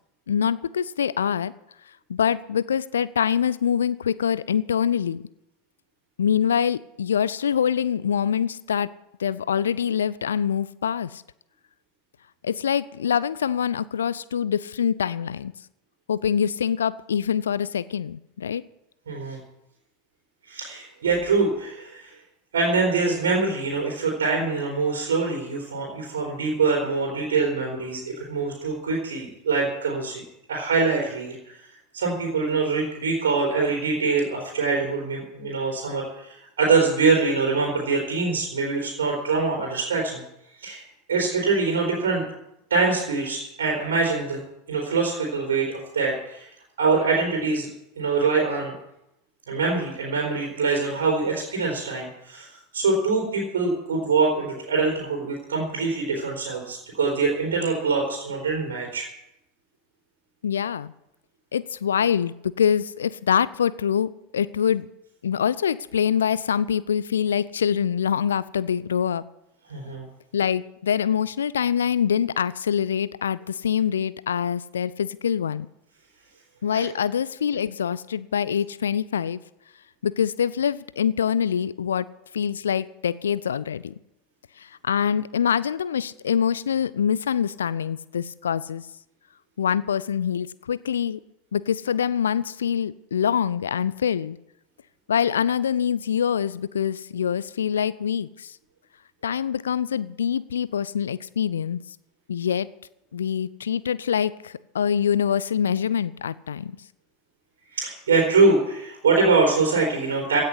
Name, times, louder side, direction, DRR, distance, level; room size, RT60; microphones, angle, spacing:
voice 1, 0.3-1.5 2.1-5.2 6.2-8.9 9.2-11.2 12.4-15.5 16.1-18.6 60.4-60.9 61.5-64.9 65.2-69.2 70.3-75.7 76.6-79.4 80.0-82.1 82.3-83.9 84.6-88.8 89.6-91.2 91.5-94.4 95.1-98.5 99.2-101.8 102.3-102.7 103.1-106.8, left 8 dB, 70° left, 18 dB, 0.5 m, -25 dB
voice 2, 19.1-19.4 20.5-22.1 22.5-30.2 30.5-31.5 31.9-40.2 40.6-40.8 41.1-42.2 42.7-44.4 44.7-46.5 46.8-47.7 48.0-48.7 49.5-59.1 69.7-70.1 76.7-76.9 107.7-110.4, right 4 dB, 65° right, -1 dB, 3.7 m, -24 dB
16.5 x 6.7 x 9.7 m, 0.82 s
figure-of-eight pair, 80°, 0 cm